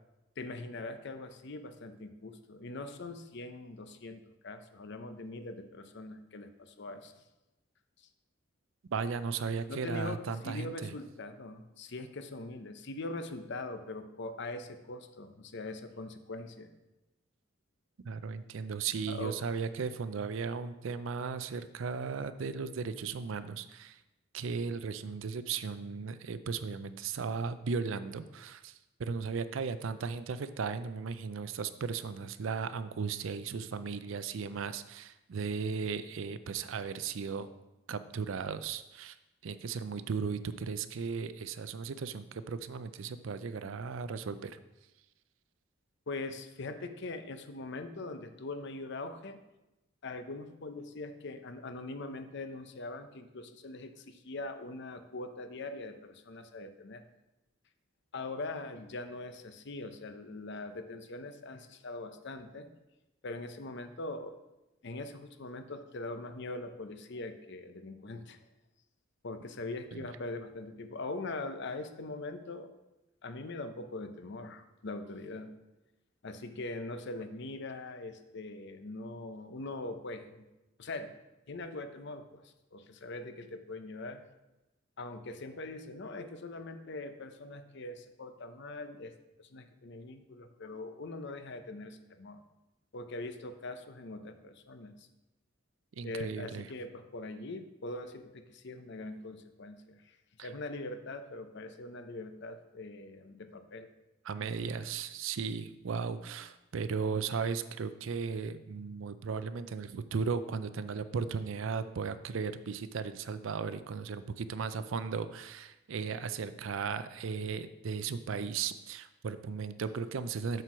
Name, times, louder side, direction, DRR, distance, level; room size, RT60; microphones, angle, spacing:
voice 1, 0.4-7.1 8.0-8.1 9.7-16.7 19.1-19.4 43.6-43.7 46.1-49.4 50.0-57.0 58.1-62.7 63.2-64.4 64.8-68.4 69.2-72.7 73.2-75.5 76.2-80.5 80.8-81.1 81.5-84.2 85.0-92.4 92.9-95.1 96.0-103.9 110.9-111.0, left 2 dB, 60° left, 9 dB, 0.7 m, -42 dB
voice 2, 8.9-10.9 18.0-24.0 24.3-28.7 29.0-37.5 37.9-39.2 39.4-44.6 69.9-70.1 96.0-96.7 100.4-100.5 104.3-120.6, right 5 dB, 70° right, 12 dB, 0.4 m, -36 dB
7.8 x 4.5 x 6.1 m, 0.98 s
head